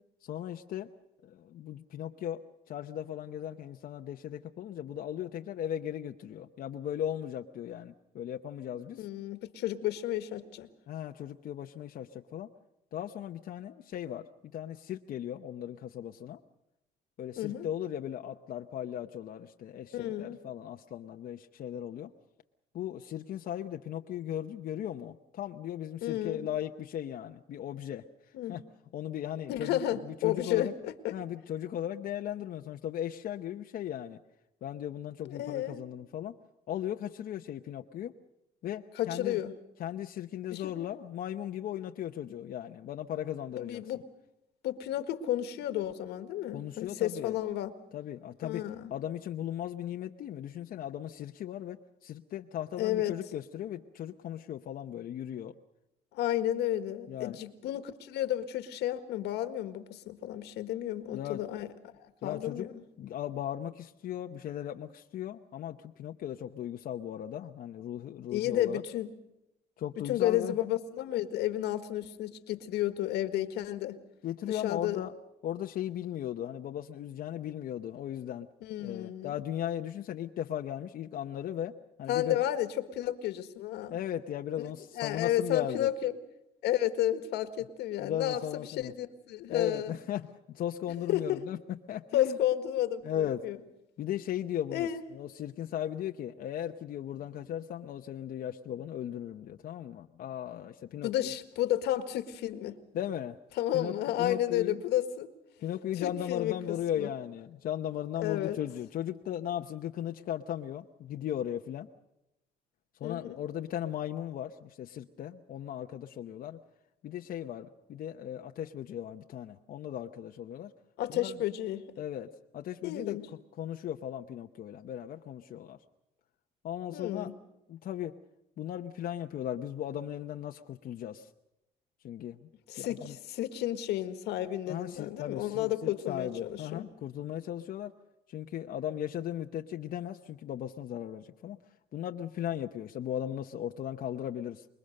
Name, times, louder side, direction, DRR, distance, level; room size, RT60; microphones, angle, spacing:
voice 1, 0.2-0.9 1.2-2.4 2.7-9.1 10.9-12.5 12.9-16.4 17.2-22.1 22.7-28.0 28.5-28.6 28.9-30.7 31.1-34.2 34.6-36.4 36.7-38.1 38.6-39.4 39.8-43.8 46.5-47.4 47.9-48.6 48.9-55.5 57.1-57.4 61.1-61.4 62.2-62.7 63.0-68.8 69.8-70.6 74.2-75.1 75.4-78.5 78.8-82.4 83.9-85.9 88.0-88.9 89.5-90.3 90.5-91.6 91.9-92.4 93.0-93.4 94.0-101.3 102.9-103.4 103.7-104.8 105.6-111.9 113.0-116.6 117.0-120.7 121.1-121.4 122.0-125.8 126.6-127.3 127.7-128.1 128.6-131.3 132.0-132.4 132.8-133.2 134.7-137.9 138.3-141.6 141.9-144.7, left 10 dB, 60° left, 4 dB, 0.9 m, -37 dB
voice 2, 9.0-10.7 17.4-17.7 19.9-20.4 26.0-26.5 28.3-28.6 29.5-31.1 35.2-35.8 39.0-39.5 40.5-40.7 43.5-44.0 44.6-47.7 48.4-48.9 52.8-53.1 56.1-62.8 68.3-69.1 70.0-74.0 74.5-75.0 78.6-79.3 82.1-84.0 84.6-84.7 84.9-86.1 86.6-90.0 91.1-91.4 92.1-93.6 94.7-95.0 101.0-102.8 103.6-105.3 106.0-107.1 108.2-108.6 113.0-113.4 121.0-121.8 122.8-123.3 126.9-127.3 132.7-136.8, left 12 dB, 80° left, 10 dB, 1.7 m, -32 dB
25.5 x 21.5 x 6.6 m, 0.87 s
cardioid pair, 110°, 17 cm